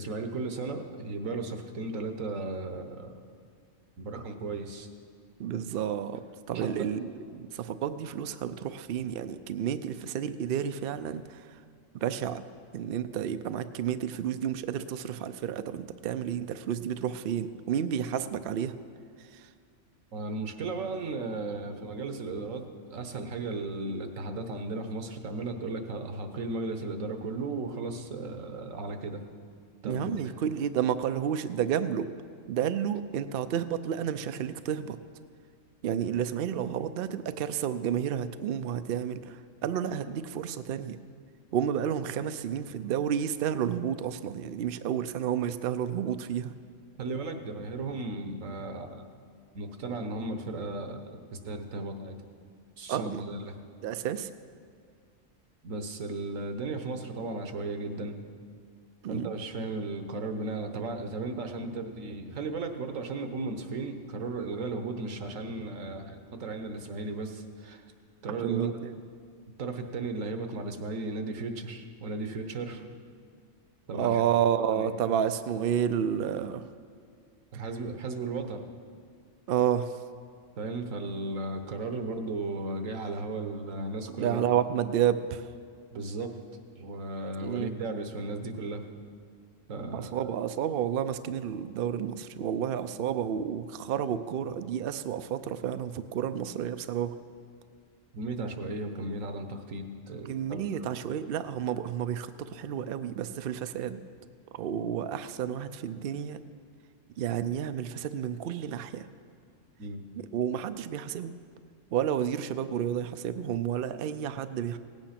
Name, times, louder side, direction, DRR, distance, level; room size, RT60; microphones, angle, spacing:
voice 1, 0.0-3.2 4.0-4.9 6.5-6.7 20.1-22.6 22.9-29.2 29.8-30.1 47.0-49.1 49.5-52.2 52.8-53.5 55.6-58.2 59.1-67.8 68.2-68.8 69.6-72.8 73.9-74.2 74.5-74.9 77.5-78.6 80.6-84.4 85.9-86.3 86.8-88.8 89.7-90.3 98.1-100.6 109.8-110.0, right 3 dB, 90° right, 6 dB, 1.4 m, -35 dB
voice 2, 5.4-6.2 6.5-11.6 12.0-12.4 12.7-18.7 19.3-19.5 29.8-32.1 32.5-35.0 35.8-41.0 41.5-46.5 52.9-53.2 53.8-54.3 59.0-59.3 68.4-68.9 73.9-76.6 77.5-77.6 79.5-80.0 84.1-85.5 87.4-87.7 89.9-97.2 100.3-104.0 104.5-106.4 107.2-109.1 110.3-111.3 111.9-114.8, right 9 dB, 60° right, 11 dB, 0.6 m, -31 dB
17.0 x 9.0 x 5.8 m, 2.2 s
omnidirectional pair, 1.3 m